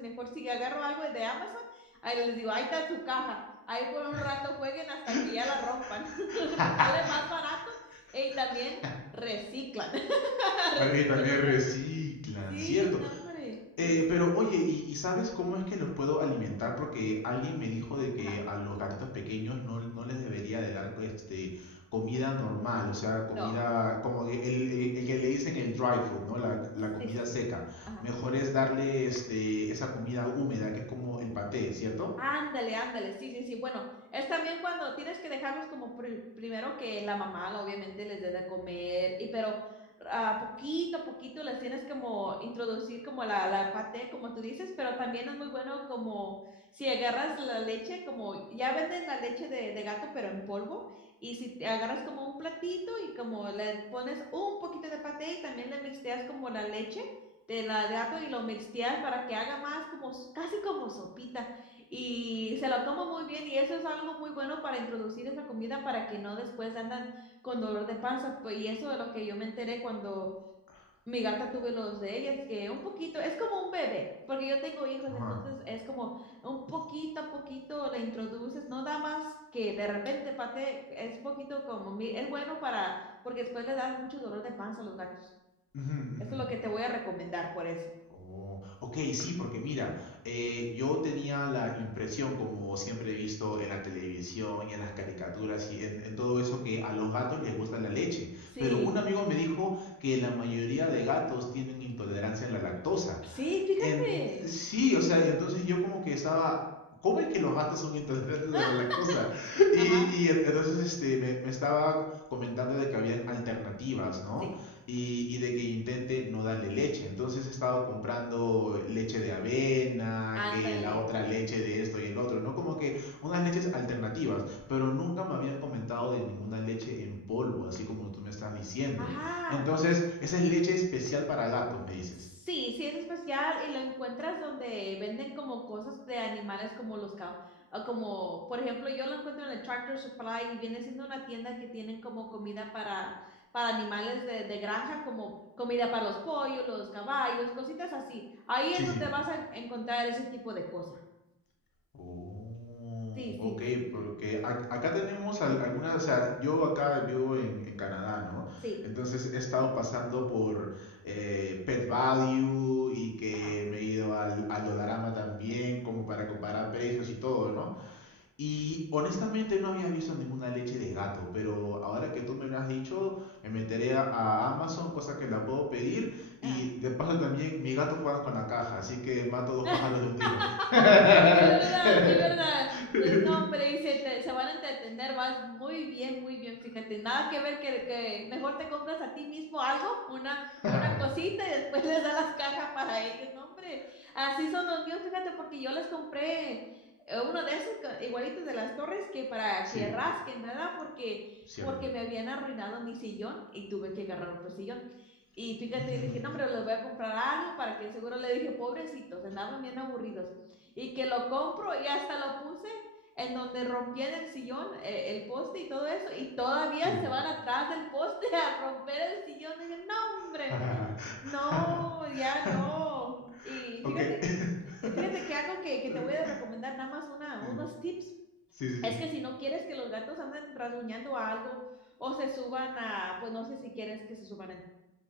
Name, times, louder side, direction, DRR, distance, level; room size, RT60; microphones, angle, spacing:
voice 1, 0.0-3.4 3.7-7.7 8.1-8.8 9.1-10.9 11.3-11.4 12.5-13.6 18.2-18.4 23.3-23.6 27.0-27.3 27.9-28.1 32.2-33.8 34.1-39.5 40.0-46.3 46.7-50.8 51.2-57.1 57.5-70.3 71.1-82.9 83.2-85.3 86.2-87.8 98.5-99.0 103.4-104.5 108.5-109.2 109.8-110.0 114.4-114.5 120.3-121.0 129.0-129.7 132.2-137.3 137.7-145.3 145.6-148.2 148.5-151.0 153.2-154.1 158.6-158.8 163.3-163.6 176.4-176.6 179.6-179.9 180.2-180.7 181.4-196.6 197.1-210.3 210.8-212.8 213.2-220.5 221.2-224.2 224.8-228.1 228.8-231.6 232.0-234.6, equal, 5° right, -1 dB, 0.3 m, -35 dB
voice 2, 5.1-7.2 10.8-13.2 13.8-32.1 70.7-70.8 75.1-75.4 85.7-86.4 88.1-103.4 103.8-104.0 104.4-106.6 107.0-112.0 112.3-132.3 148.7-149.0 151.9-180.4 180.7-182.2 182.7-183.4 190.6-191.0 199.7-199.9 201.6-201.7 205.8-206.2 216.8-217.0 220.5-221.8 222.1-222.6 223.4-225.3 225.9-226.1 227.4-227.6 228.6-228.9, left 3 dB, 60° left, 2 dB, 0.5 m, -31 dB
2.3 x 2.3 x 2.3 m, 0.93 s
cardioid pair, 50°, 40 cm